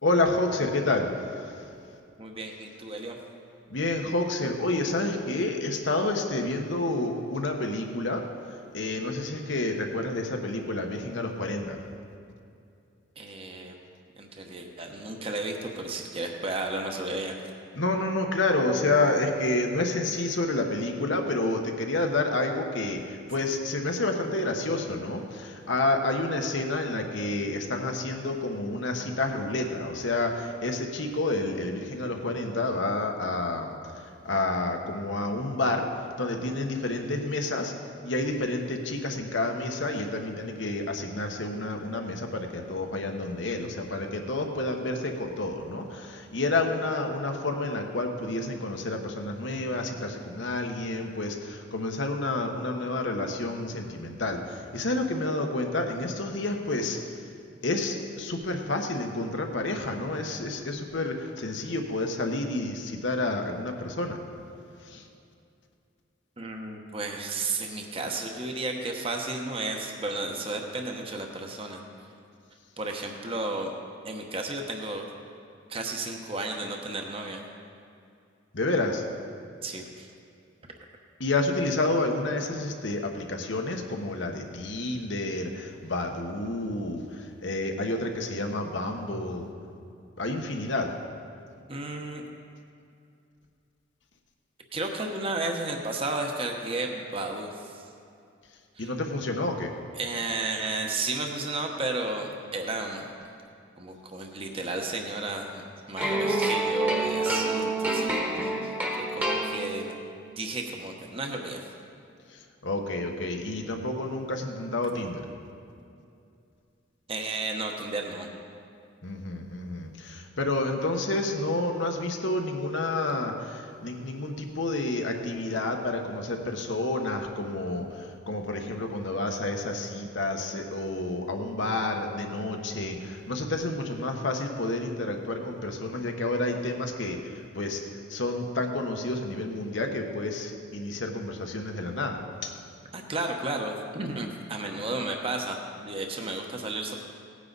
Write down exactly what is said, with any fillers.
Hola Hoxer, ¿qué tal? Muy bien, ¿y tú, Elio? Bien, Hoxer. Oye, ¿sabes qué? He estado este, viendo una película. Eh, no sé si es que te acuerdas de esa película, México a los cuarenta. Eh, en realidad nunca la he visto, pero si quieres puedes hablarme sobre ella. No, no, no, claro. O sea, es que no es en sí sobre la película, pero te quería dar algo que, pues, se me hace bastante gracioso, ¿no? Ha- hay una escena en la que están haciendo como una cita ruleta. O sea, ese chico, el, el Virgen a los cuarenta va a, a como a un bar donde tienen diferentes mesas y hay diferentes chicas en cada mesa y él también tiene que asignarse una, una mesa para que todos vayan donde él, o sea, para que todos puedan verse con todos, ¿no? Y era una, una forma en la cual pudiesen conocer a personas nuevas, citarse con alguien, pues comenzar una, una nueva relación sentimental. ¿Y sabes lo que me he dado cuenta? En estos días, pues es súper fácil encontrar pareja, ¿no? Es es- es súper sencillo poder salir y citar a alguna persona. Mm, pues en mi caso yo diría que fácil no es. Bueno, eso depende mucho de la persona. Por ejemplo, en mi caso yo tengo casi cinco años de no tener novia. De veras. Sí. ¿Y has utilizado alguna de esas este, aplicaciones como la de Tinder, Badoo? Eh, hay otra que se llama Bumble. Hay infinidad. Mm, Creo que alguna vez en el pasado descargué Badoo. ¿Y no te funcionó o qué? Eh, sí me funcionó, pero eran como con literal señoras mayores que yo y así, entonces yo como que dije como que no es lo mío. Ok, ok. ¿Y tampoco nunca has intentado Tinder? Eh, no, Tinder no. Ujú, ujú. Pero entonces no, no has visto ninguna, ni- ningún tipo de actividad para conocer personas, como, como por ejemplo cuando vas a esas citas eh, o a un bar de noche. ¿No se te hace mucho más fácil poder interactuar con personas ya que ahora hay temas que pues son tan conocidos a nivel mundial que puedes iniciar conversaciones de la nada? Ah, claro, claro. A menudo me pasa. De hecho, me gusta salir solo.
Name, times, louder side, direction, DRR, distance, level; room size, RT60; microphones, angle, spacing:
voice 1, 0.0-1.6 3.7-8.3 8.7-11.8 17.7-37.7 38.0-57.2 57.6-64.2 64.8-65.1 78.5-79.0 81.2-89.5 90.2-90.9 98.8-99.7 112.3-115.2 119.0-137.8 138.1-142.5, left 2 dB, 70° left, 3 dB, 1.2 m, -29 dB
voice 2, 2.2-3.2 13.2-13.7 14.2-17.4 66.4-71.8 72.8-73.7 74.0-75.0 75.7-77.4 79.6-80.1 91.7-92.2 94.7-97.8 98.8-98.9 100.0-103.1 103.8-108.8 109.1-110.0 110.2-111.6 117.1-118.3 142.9-146.9, right 2 dB, 30° right, 3 dB, 1.0 m, -33 dB
sound 1, 106.0-110.1, right 1 dB, 10° right, 1.2 m, -28 dB
17.5 x 9.7 x 4.1 m, 2.5 s
head